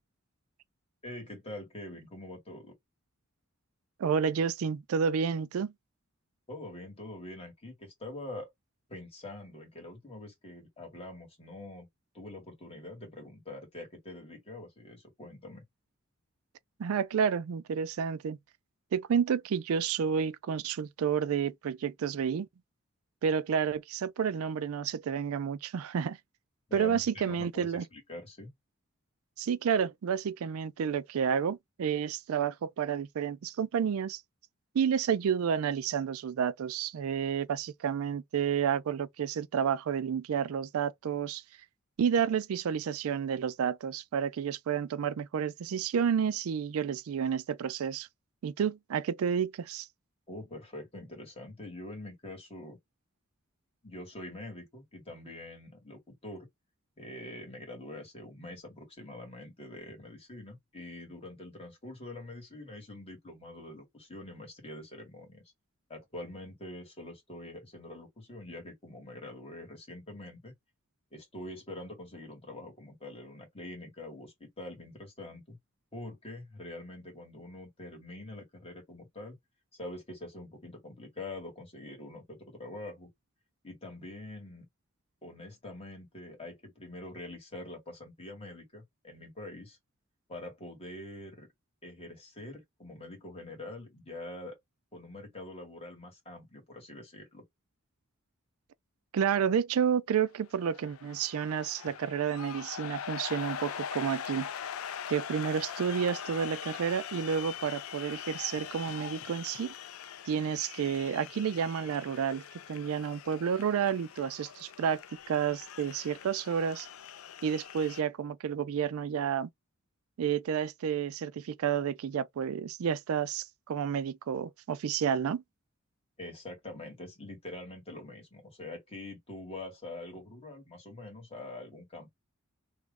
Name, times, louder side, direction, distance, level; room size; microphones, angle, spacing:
voice 1, 1.0-2.7 6.5-8.5 8.9-11.9 12.1-15.6 26.7-28.5 50.3-52.8 53.8-56.5 57.0-65.4 65.9-70.5 71.1-75.6 75.9-79.4 79.7-83.1 83.6-84.7 85.2-89.8 90.3-91.5 91.8-94.6 94.9-97.4 126.2-132.1, left 1 dB, 30° left, 1.8 m, -45 dB
voice 2, 4.0-5.7 16.8-18.4 18.9-22.5 23.2-26.2 26.7-27.9 29.4-34.2 34.7-41.4 42.0-48.1 48.4-49.9 99.1-104.5 105.1-109.7 110.3-112.4 112.7-116.9 117.4-119.5 120.2-125.4, right 7 dB, 85° right, 0.4 m, -30 dB
sound 1, 100.4-118.0, left 8 dB, 75° left, 0.4 m, -42 dB
3.0 x 2.5 x 3.4 m
head